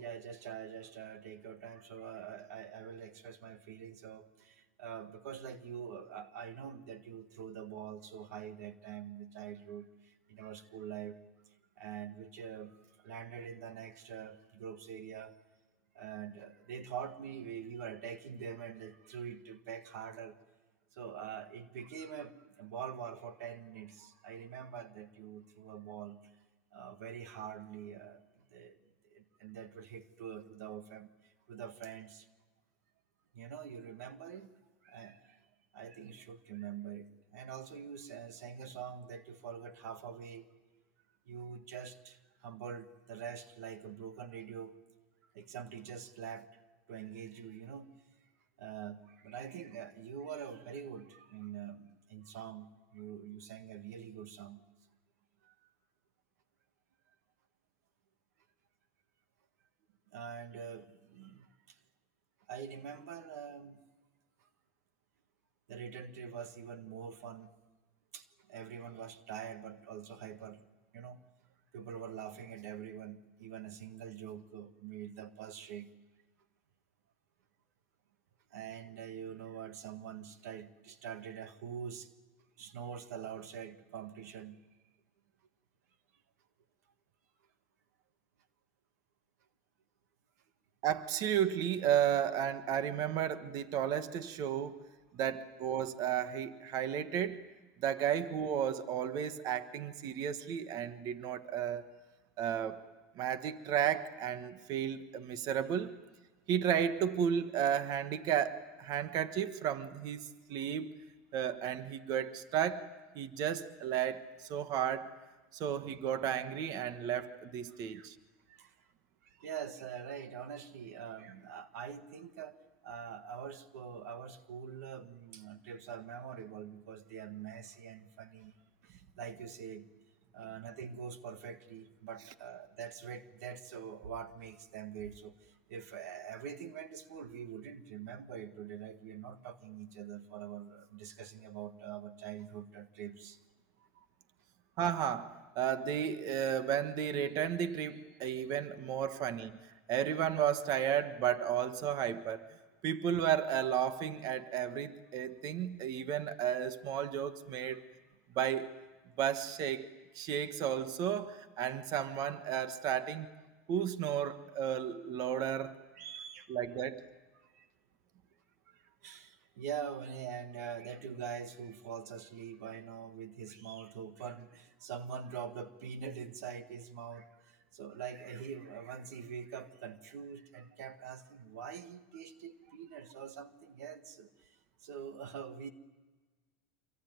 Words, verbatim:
Yeah, just uh, just uh, take your time. So uh, I I will express my feelings. So uh, because like you, uh, I know that you threw the ball so high that time in the childhood in our school life, and which uh, landed in the next uh, group's area. And uh, they thought me we, we were attacking them and like threw it back harder. So uh, it became a, a ball war for ten minutes. I remember that you threw a ball uh, very hardly, uh, the, and that will hit to, to the fam- to the friends. You know, you remember it. I, I think you should remember it. And also, you sa- sang a song that you forgot halfway. You just humbled the rest like a broken radio, like some teachers clapped to engage you. You know, uh, but I think uh, you were uh, very good in uh, in song. You you sang a really good song. And uh, I remember um, the return trip was even more fun. Everyone was tired but also hyper. You know, people were laughing at everyone. Even a single joke uh, made the bus shake. And uh, you know what? Someone sta- started a who s- snores the loud side competition. Absolutely, uh, and I remember the tallest show that was uh, hi- highlighted. The guy who was always acting seriously and did not uh, uh, magic track and failed miserable. He tried to pull a handicap handkerchief from his sleeve uh, and he got stuck. He just laid so hard, so he got angry and left the stage. Yes, uh, right. Honestly, um, I I think uh, uh, our school our school um, trips are memorable because they are messy and funny. Like you said, uh, nothing goes perfectly, but uh, that's what that's uh, what makes them great. So if uh, everything went to school, we wouldn't remember it today, right? We are not talking each other for our discussing about our childhood uh, trips. Haha, uh, they uh, when they returned the trip, uh, even more funny. Everyone was tired but also hyper. People were uh, laughing at everything, even uh, small jokes made by bus shake, shakes also, and someone are starting who snore uh, louder like that. Yeah, when he- and uh, that two guys who falls asleep, I know, with his mouth open. Someone dropped a peanut inside his mouth. So, like he once he wake up confused and kept asking why he tasted peanuts or something else. So uh, we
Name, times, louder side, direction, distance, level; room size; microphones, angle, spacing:
voice 1, 0.0-11.2 11.8-15.4 15.9-20.4 20.9-26.3 26.7-28.8 29.0-32.3 33.3-34.5 34.8-35.5 35.7-40.5 41.2-44.7 45.3-46.5 46.9-47.9 48.6-54.6 55.4-55.7 60.1-61.8 62.5-63.8 65.7-67.5 68.1-70.7 70.9-71.2 71.7-75.9 78.5-82.1 82.6-84.6 117.7-118.1 118.5-118.9 119.2-122.6 122.8-128.6 128.8-129.9 130.3-143.4 143.9-144.0 149.1-149.2 157.6-157.8 165.9-166.6 167.3-167.7 168.7-185.7, right 8 dB, 80° right, 1.7 m, -45 dB
voice 2, 90.8-94.8 95.1-97.4 97.8-101.9 102.4-102.8 103.2-105.9 106.5-110.9 111.3-112.9 113.1-115.1 115.5-118.2 144.8-149.6 149.9-152.5 152.8-157.8 158.3-158.7 159.2-159.9 160.1-163.3 163.7-165.7 166.5-167.0, right 9 dB, 50° right, 1.4 m, -33 dB
26.5 x 23.5 x 9.4 m
supercardioid pair, 120°, 9 cm